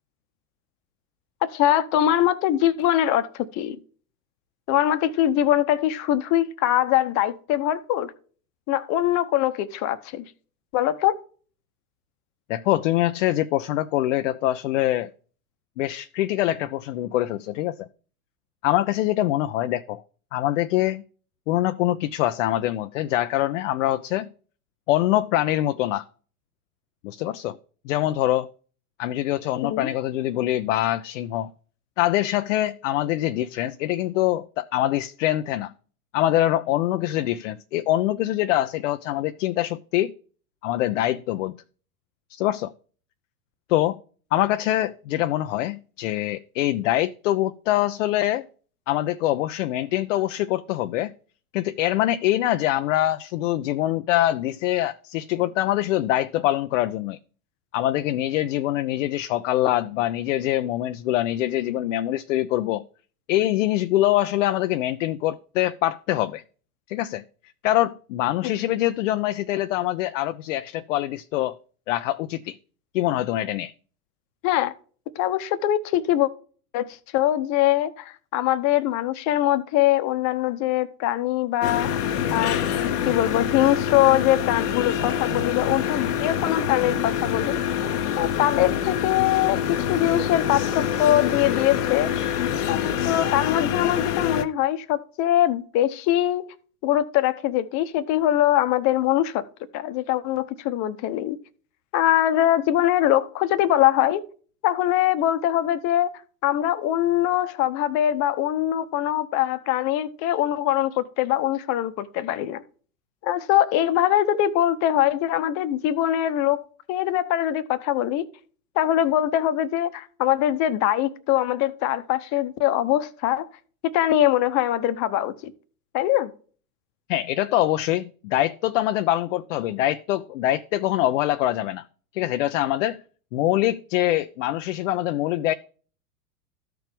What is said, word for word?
আচ্ছা, তোমার মতে জীবনের অর্থ কি? তোমার মতে কি জীবনটা কি শুধুই কাজ আর দায়িত্বে ভরপুর, না অন্য কোনো কিছু আছে? বলো তো। দেখো, তুমি হচ্ছে যে প্রশ্নটা করলে এটা তো আসলে বেশ ক্রিটিক্যাল একটা প্রশ্ন তুমি করে ফেলছো, ঠিক আছে? আমার কাছে যেটা মনে হয়, দেখো, আমাদেরকে কোনো না কোনো কিছু আছে আমাদের মধ্যে যার কারণে আমরা হচ্ছে অন্য প্রাণীর মতো না। বুঝতে পারছো? যেমন ধরো, আমি যদি হচ্ছে অন্য হুম। প্রাণীর কথা যদি বলি, বাঘ, সিংহ, তাদের সাথে আমাদের যে ডিফারেন্স, এটা কিন্তু তা- আমাদের স্ট্রেংথে না, আমাদের আরো অন্য কিছু যে ডিফারেন্স, এই অন্য কিছু যেটা আছে এটা হচ্ছে আমাদের চিন্তা শক্তি, আমাদের দায়িত্ববোধ। বুঝতে পারছো? তো আমার কাছে যেটা মনে হয় যে এই দায়িত্ববোধটা আসলে আমাদেরকে অবশ্যই মেনটেন তো অবশ্যই করতে হবে, কিন্তু এর মানে এই না যে আমরা শুধু জীবনটা দিছে সৃষ্টি করতে আমাদের শুধু দায়িত্ব পালন করার জন্যই। আমাদেরকে নিজের জীবনে নিজের যে শখ আহ্লাদ বা নিজের যে মোমেন্টস গুলা, নিজের যে জীবন মেমোরিজ তৈরি করব, এই জিনিসগুলো আসলে আমাদেরকে মেনটেন করতে পারতে হবে। ঠিক আছে? কারণ মানুষ হিসেবে যেহেতু জন্মাইছি, তাইলে তো আমাদের আরো কিছু এক্সট্রা কোয়ালিটিস তো রাখা উচিতই। কি মনে হয় তোমার এটা নিয়ে? হ্যাঁ, এটা অবশ্য তুমি ঠিকই বলেছো যে আমাদের মানুষের মধ্যে অন্যান্য যে প্রাণী বা আহ, কি বলবো, হিংস্র যে প্রাণীগুলোর কথা বলি বা অন্য যে কোনো প্রাণীর কথা বলি, আহ, তাদের থেকে কিছু জিনিসের পার্থক্য দিয়ে দিয়েছে। আহ, তো তার মধ্যে আমার যেটা মনে হয় সবচেয়ে বেশি গুরুত্ব রাখে যেটি, সেটি হলো আমাদের মনুষ্যত্বটা, যেটা অন্য কিছুর মধ্যে নেই। আর জীবনের লক্ষ্য যদি বলা হয়, তাহলে বলতে হবে যে আমরা অন্য স্বভাবের বা অন্য কোনো আহ, প্রাণীরকে অনুকরণ করতে বা অনুসরণ করতে পারি না। তো এইভাবে যদি বলতে হয় যে আমাদের জীবনের লক্ষ্যের ব্যাপারে যদি কথা বলি, তাহলে বলতে হবে যে আমাদের যে দায়িত্ব, আমাদের চারপাশের যে অবস্থা, সেটা নিয়ে মনে হয় আমাদের ভাবা উচিত, তাই না? হ্যাঁ, এটা তো অবশ্যই। দায়িত্ব তো আমাদের পালন করতে হবে, দায়িত্ব দায়িত্বে কখনো অবহেলা করা যাবে না। ঠিক আছে? এটা হচ্ছে আমাদের মৌলিক যে মানুষ হিসেবে আমাদের মৌলিক দায়িত্ব।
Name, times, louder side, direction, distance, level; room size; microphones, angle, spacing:
voice 1, 1.4-3.8 4.7-8.1 8.7-10.2 10.7-11.2 29.6-29.9 68.4-68.5 74.4-74.7 75.2-76.3 76.7-76.9 77.1-82.0 82.3-87.6 88.2-92.1 92.7-96.5 96.8-99.4 99.7-101.4 101.9-104.2 104.6-106.1 106.4-112.6 113.2-118.3 118.8-123.5 123.8-125.5 125.9-126.3, left 12 dB, 40° left, 0.9 m, -22 dB
voice 2, 12.5-15.1 15.8-17.9 18.6-20.0 20.3-21.0 21.5-24.3 24.9-26.0 27.0-27.6 27.9-28.5 29.0-31.5 32.0-35.7 36.1-40.1 40.6-41.6 42.3-42.7 43.7-44.0 44.3-48.5 48.9-51.1 51.5-57.2 57.7-62.8 63.3-66.4 66.9-67.2 67.6-71.6 71.9-72.6 72.9-73.7 127.1-131.8 132.1-133.0 133.3-135.5, left 14 dB, 55° left, 0.6 m, -24 dB
sound 1, 81.6-94.5, left 9 dB, 75° left, 0.9 m, -26 dB
13.5 x 4.6 x 3.4 m
hypercardioid pair, 100°, 46 cm